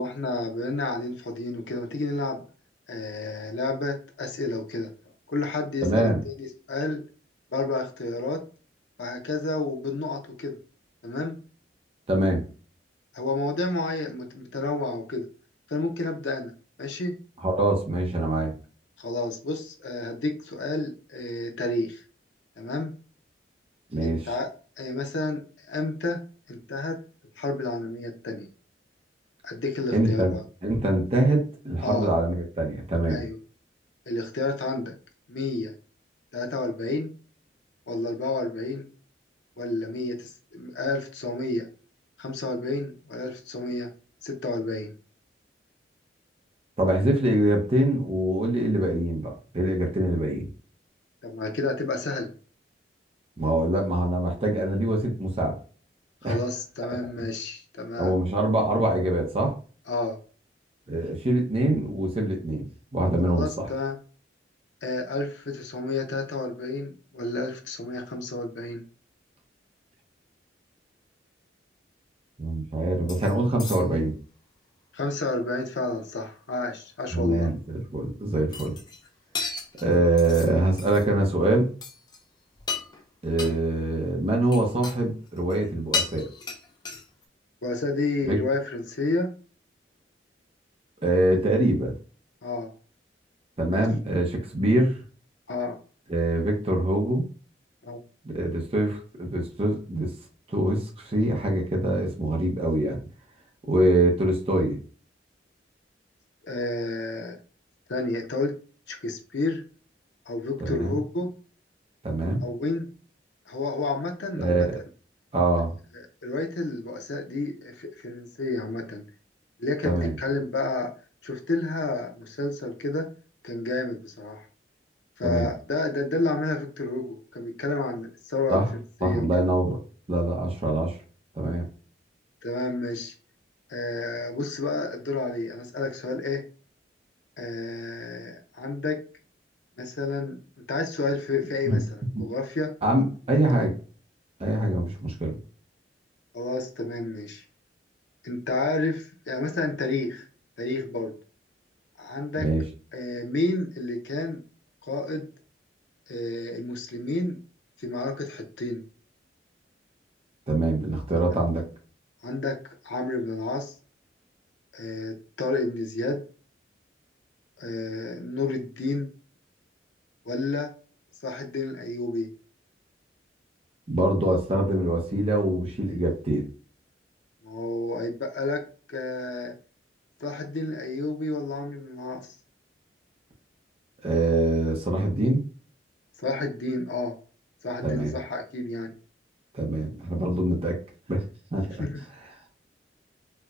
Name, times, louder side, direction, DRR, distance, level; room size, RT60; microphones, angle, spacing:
voice 1, 0.0-2.4 2.9-4.9 5.3-6.1 6.4-7.0 7.5-8.4 9.0-10.6 11.0-11.4 13.1-15.3 15.7-16.5 16.8-17.1 19.0-22.0 22.6-22.9 24.0-24.5 24.8-26.2 26.5-27.0 27.4-28.5 29.4-30.4 31.8-32.1 33.1-33.4 34.1-34.9 35.3-35.7 36.3-37.1 37.9-38.9 39.6-41.7 42.2-43.9 44.2-44.9 51.2-52.3 56.2-58.1 59.9-60.2 63.3-64.0 64.8-68.8 74.9-77.5 83.4-83.5 87.6-89.3 92.4-92.7 93.7-93.9 95.5-95.8 97.8-98.0 106.4-107.4 107.9-108.5 108.9-109.6 110.3-111.3 112.4-112.9 113.5-114.7 116.2-119.0 119.6-120.9 121.2-123.1 123.4-124.5 125.2-128.6 129.0-129.5 132.4-133.1 133.7-136.4 137.4-139.0 139.8-140.4 140.7-142.7 143.5-143.7 146.3-147.4 148.2-150.3 150.6-151.2 152.0-152.5 152.9-154.4 154.8-155.2 156.1-157.4 157.8-158.8 162.2-162.6 162.8-163.7 164.7-166.2 167.6-169.1 170.3-170.7 171.2-172.3 177.4-178.6 178.9-179.5 180.2-182.2 186.2-187.2 187.6-188.9 191.8-192.0, left 2 dB, 80° left, 3 dB, 0.7 m, -30 dB
voice 2, 5.8-6.2 12.1-12.4 17.4-18.5 23.9-24.2 29.9-30.3 30.6-33.2 46.8-50.5 53.4-55.5 56.2-56.4 57.2-57.3 58.0-59.5 60.9-63.7 72.4-74.1 77.1-78.8 79.8-81.7 83.2-86.3 88.3-88.4 91.0-91.9 93.6-95.0 96.1-97.3 98.3-100.1 100.5-103.0 103.7-104.8 110.6-111.0 112.0-112.4 114.3-114.7 115.3-115.7 119.8-120.1 125.2-125.5 128.5-128.7 129.0-129.8 130.1-131.0 131.4-131.7 141.7-141.8 142.8-143.7 144.4-145.4 152.4-152.6 160.5-161.6 173.9-176.4 184.0-185.4 187.8-188.1 189.5-190.8 191.1-191.2 191.5-191.7, right 1 dB, 35° right, 1 dB, 0.7 m, -24 dB
sound 1, 73.1-73.3 73.6-74.1 78.5-79.1 79.3-80.5 80.8-81.0 81.4-81.5 81.8-82.2 82.5-83.0 83.4-83.5 84.4-85.0 85.3-85.7 85.9-87.2, left 4 dB, 25° left, 0.5 m, -33 dB
4.4 x 2.2 x 2.4 m, 0.37 s
head